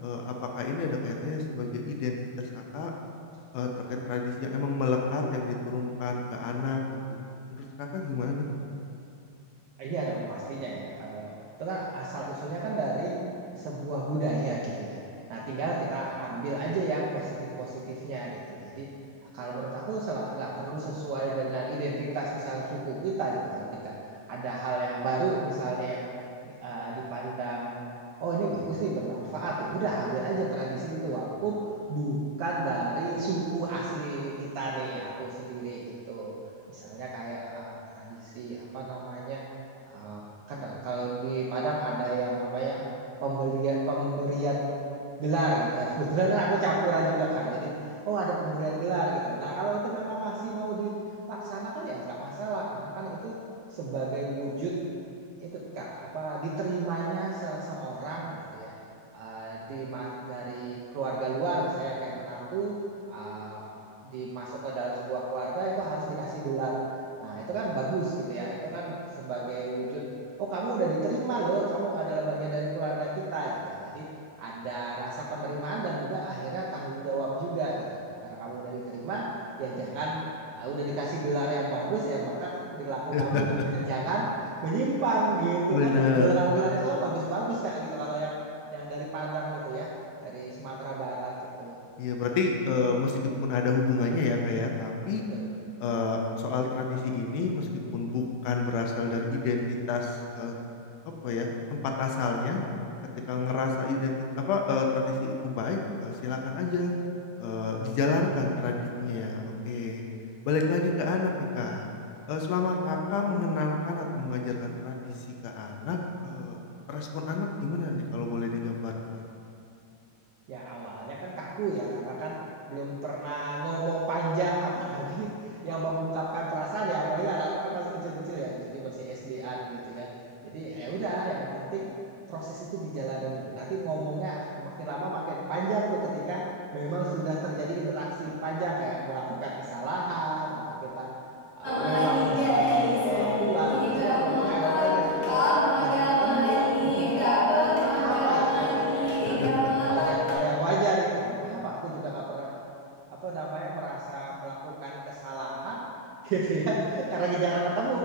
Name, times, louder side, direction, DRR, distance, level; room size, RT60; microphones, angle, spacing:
voice 1, 0.0-2.9 3.5-6.8 7.1-7.2 7.5-8.5 83.1-83.4 85.7-86.4 92.0-95.2 95.8-100.6 101.1-102.6 103.3-106.9 107.4-110.0 110.5-111.9 112.3-115.1 115.4-116.6 116.9-119.2 149.4-149.7, left 4 dB, 80° left, 2 dB, 1.9 m, -29 dB
voice 2, 9.8-11.3 11.6-13.2 13.5-15.0 15.3-18.9 19.3-24.0 24.3-26.1 26.6-27.9 28.2-36.4 36.7-39.4 39.9-40.2 40.5-42.9 43.2-44.8 45.2-47.7 48.1-51.0 51.3-53.4 53.7-54.8 55.4-58.7 59.1-62.8 63.1-63.7 64.0-66.8 67.2-70.0 70.4-74.1 74.4-77.8 78.2-79.3 79.6-80.2 80.6-88.4 88.7-89.9 90.2-91.8 95.3-95.5 120.5-122.4 122.7-130.1 130.4-131.9 132.3-141.2 141.6-145.5 145.8-147.4 147.6-149.5 149.9-152.5 153.1-155.8 156.2-158.0, right 2 dB, 85° right, -4 dB, 1.7 m, -31 dB
sound 1, 141.6-150.4, left 1 dB, 50° left, 1.5 m, -25 dB
8.2 x 5.3 x 2.6 m, 2.6 s
omnidirectional pair, 4.0 m